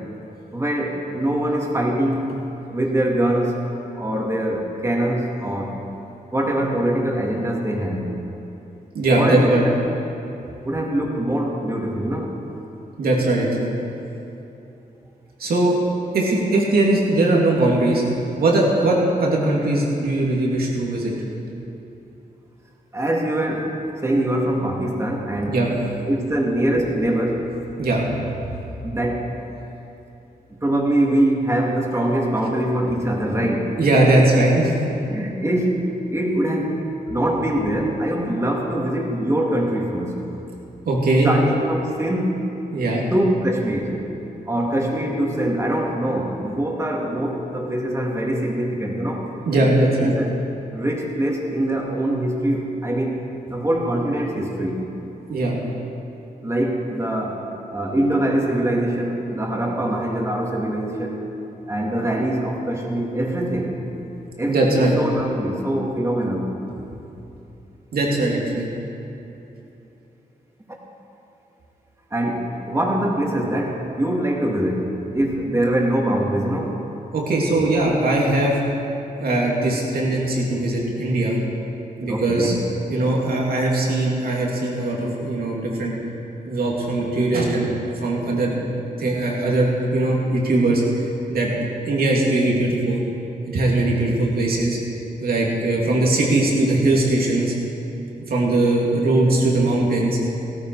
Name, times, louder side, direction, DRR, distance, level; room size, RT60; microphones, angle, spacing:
voice 1, 0.5-2.4 2.7-3.6 3.9-5.8 6.3-8.1 9.1-9.7 10.6-12.3 22.9-25.6 26.1-27.4 28.8-29.3 30.5-33.8 35.1-40.2 41.2-42.4 43.1-44.0 44.5-49.3 49.6-50.4 50.7-53.2 53.5-54.8 56.4-57.4 57.7-61.2 61.7-63.7 64.4-66.5 72.1-76.8 82.1-82.7, right 1 dB, 20° right, -1 dB, 2.2 m, -23 dB
voice 2, 8.9-9.6 13.0-13.7 15.4-15.8 16.1-18.0 18.4-21.1 25.5-25.7 27.8-28.1 28.5-28.6 33.8-34.7 40.9-41.4 42.7-43.0 49.5-50.1 55.3-55.6 64.5-64.9 67.9-68.7 77.1-78.6 79.2-81.4 82.0-82.5 82.9-85.9 86.5-87.7 88.0-88.5 88.8-91.5 91.9-93.0 93.5-94.8 95.2-97.5 98.3-100.2, right 2 dB, 90° right, -3 dB, 2.7 m, -20 dB
17.0 x 13.5 x 4.8 m, 3.0 s
wide cardioid pair, 115°, 15 cm